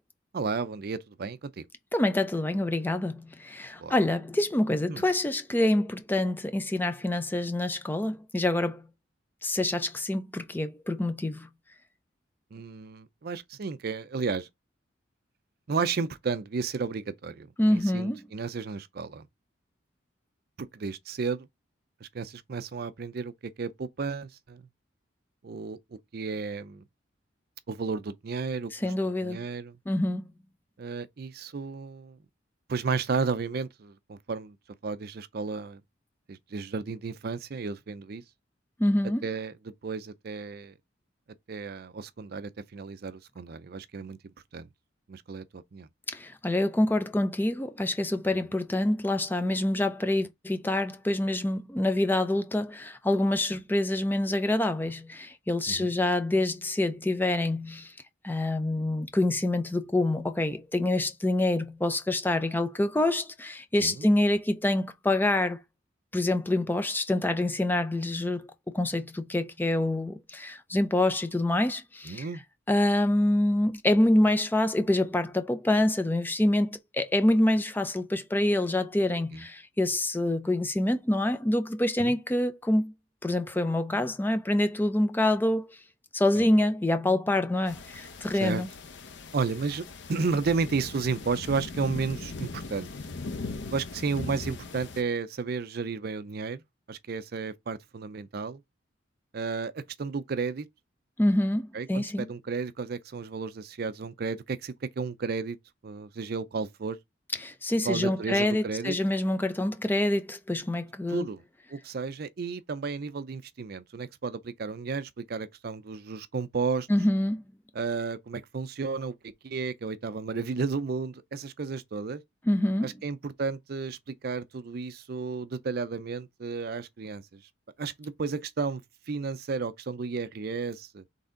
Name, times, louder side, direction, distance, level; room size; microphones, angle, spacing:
voice 1, 0.3-1.7 3.8-3.9 4.9-5.0 12.5-14.5 15.7-19.3 20.6-21.5 22.0-23.3 23.6-24.6 25.4-25.8 26.1-26.8 27.7-28.9 29.2-29.8 30.8-32.2 32.7-34.6 34.8-35.8 36.3-38.2 39.2-40.7 41.5-44.7 45.1-45.9 48.4-48.5 55.7-55.9 63.8-64.1 72.0-72.4 79.3-79.5 82.0-82.2 86.4-86.5 88.4-88.6 89.3-92.9 93.7-96.6 96.9-98.6 99.3-100.7 101.7-105.6 105.8-107.0 107.8-108.9 111.1-111.4 111.7-116.9 117.7-122.2 122.8-127.4 127.8-128.8 129.1-131.0, right 4 dB, 50° right, 0.4 m, -33 dB
voice 2, 1.9-8.8 9.4-11.5 17.6-18.2 28.7-29.4 29.9-30.3 38.8-39.2 46.1-57.9 58.2-65.6 66.1-72.3 72.7-82.9 83.2-85.8 86.1-88.7 101.2-102.3 107.4-111.3 116.9-117.4 122.5-122.9, left 1 dB, 10° left, 0.4 m, -26 dB
sound 1, 87.7-95.0, left 3 dB, 65° left, 0.7 m, -40 dB
4.1 x 3.4 x 3.7 m
head